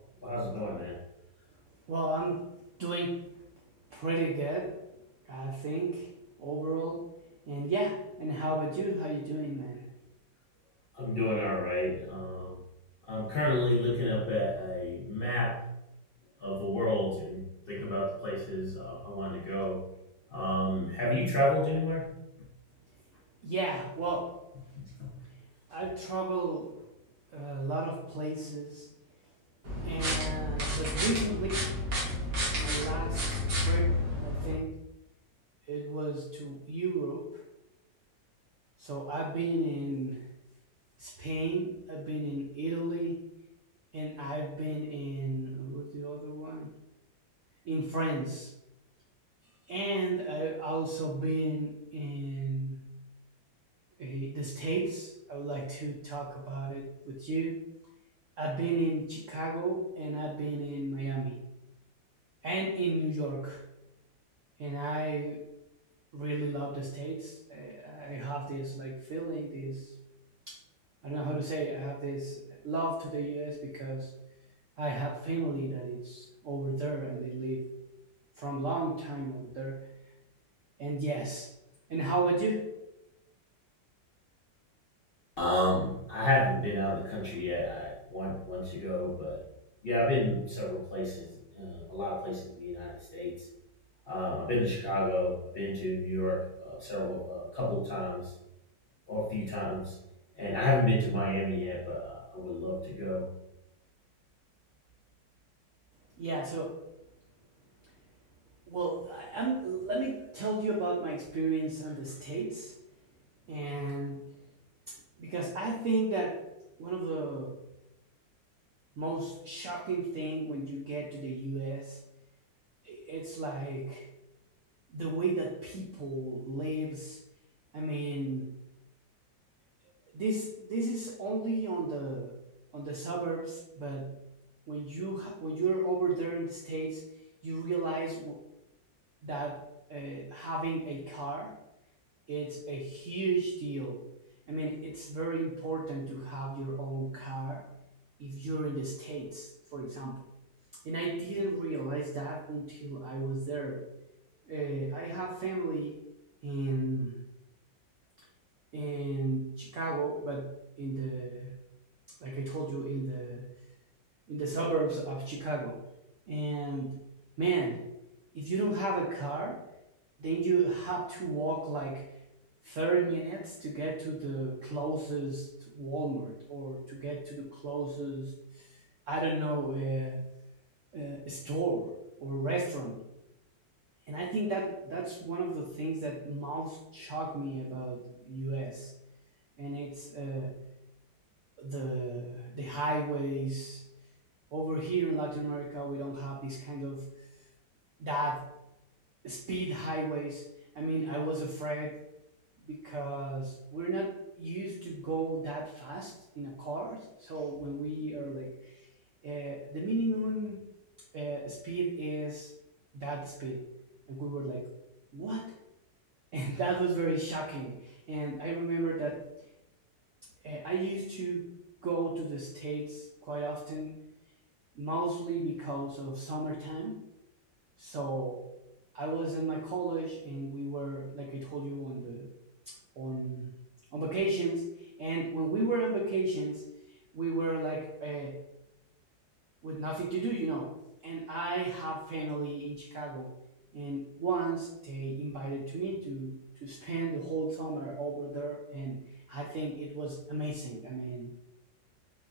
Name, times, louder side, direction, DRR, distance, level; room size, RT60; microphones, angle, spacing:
voice 1, 0.2-1.0 10.9-12.6 13.0-15.6 16.4-19.8 20.3-22.1 24.8-25.1 85.4-89.4 89.8-93.5 94.1-98.3 99.1-100.0 100.3-103.2, left 1 dB, 50° left, -7 dB, 0.7 m, -31 dB
voice 2, 1.9-2.5 2.8-3.2 3.9-4.8 5.3-6.1 6.4-7.2 7.5-9.9 23.4-24.4 25.7-26.8 27.3-28.9 29.8-31.8 32.5-34.8 35.7-37.4 38.8-40.3 41.0-43.2 43.9-46.7 47.6-48.5 49.7-52.9 54.0-57.6 58.4-61.4 62.4-63.6 64.6-65.4 66.1-69.9 70.5-70.6 71.0-74.1 74.8-77.7 78.4-79.9 80.8-81.5 81.9-82.7 106.2-106.9 108.7-112.7 113.5-114.3 114.9-116.5 116.8-117.6 119.0-122.0 122.8-124.1 124.9-127.2 127.7-128.5 130.1-132.4 132.7-134.2 134.7-137.1 137.4-138.4 139.2-139.6 139.9-141.5 142.3-144.0 144.5-147.7 148.2-150.2 150.8-153.8 154.5-156.0 156.4-157.1 158.7-161.6 162.2-163.5 164.3-165.8 166.3-167.0 167.4-167.8 168.3-169.6 170.2-172.1 172.6-178.8 179.1-180.2 180.9-181.9 182.2-183.0 184.1-188.9 189.6-190.7 191.6-193.8 194.5-197.1 198.0-198.5 199.2-200.5 200.7-202.0 202.7-208.9 209.2-210.7 211.1-212.5 212.9-213.6 214.1-214.7 215.1-215.5 216.3-219.3 220.4-221.5 221.8-224.0 224.7-227.0 227.8-228.5 228.9-232.3 232.7-233.5 233.9-238.4 239.6-240.7 241.0-243.3 243.7-251.3, right 2 dB, 90° right, 0 dB, 0.6 m, -34 dB
sound 1, 29.6-34.5, left 1 dB, 65° right, 1.8 m, -31 dB
5.1 x 2.4 x 2.4 m, 0.88 s
omnidirectional pair, 2.0 m